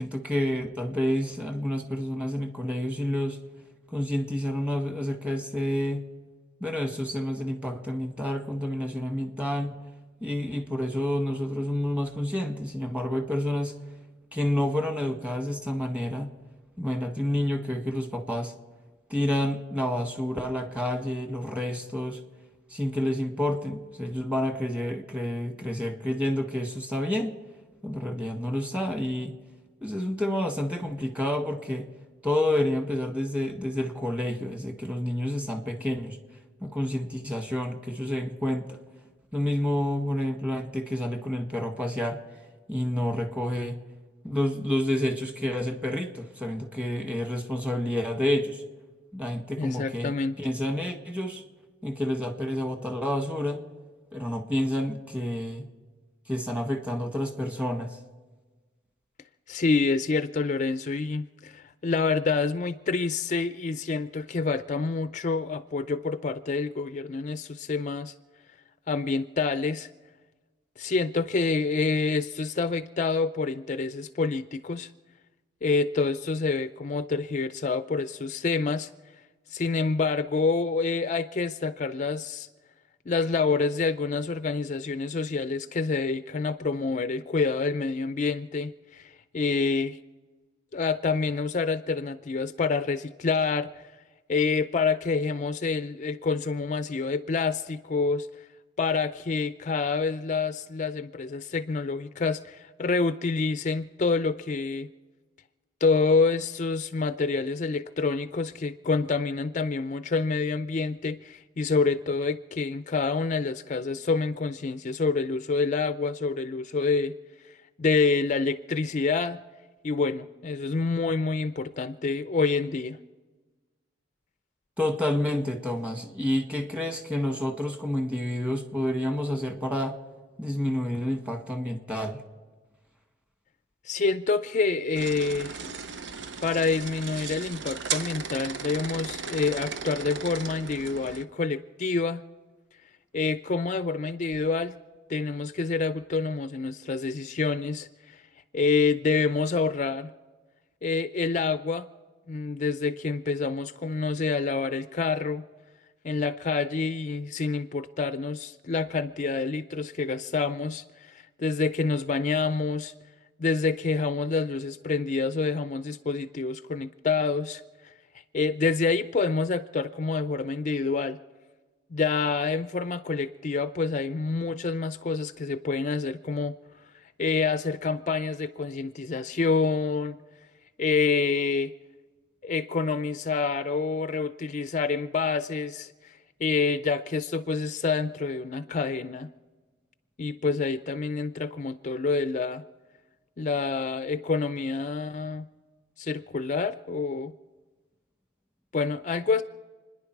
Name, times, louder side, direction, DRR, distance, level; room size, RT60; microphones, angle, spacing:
voice 1, 0.0-3.4 3.9-6.0 6.6-9.8 10.2-13.7 14.3-16.3 16.8-18.5 19.1-22.2 22.7-27.3 27.8-29.3 29.8-31.9 32.2-36.2 36.6-38.7 39.3-42.2 42.7-43.8 44.2-48.6 49.1-51.4 51.8-53.6 54.1-55.7 56.3-58.0 124.8-129.9 130.4-132.2, left 1 dB, 5° right, 5 dB, 1.6 m, -29 dB
voice 2, 49.6-50.4 59.5-68.1 68.9-69.9 70.8-74.9 75.6-78.9 79.5-82.5 83.1-90.0 90.7-93.8 94.3-98.3 98.8-104.9 105.8-117.1 117.5-119.4 119.8-123.0 133.8-135.7 136.4-142.2 143.1-144.7 145.1-148.2 148.5-150.1 150.8-151.9 152.3-155.4 156.0-162.9 163.4-167.9 168.3-171.2 171.9-176.5 177.2-180.2 180.8-181.7 182.4-189.3 190.2-192.6 193.4-195.5 196.0-197.3 198.7-199.4, left 4 dB, 40° left, 12 dB, 0.4 m, -27 dB
sound 1, 134.9-141.3, right 6 dB, 75° right, 0.8 m, -36 dB
29.5 x 10.5 x 4.7 m, 1.3 s
head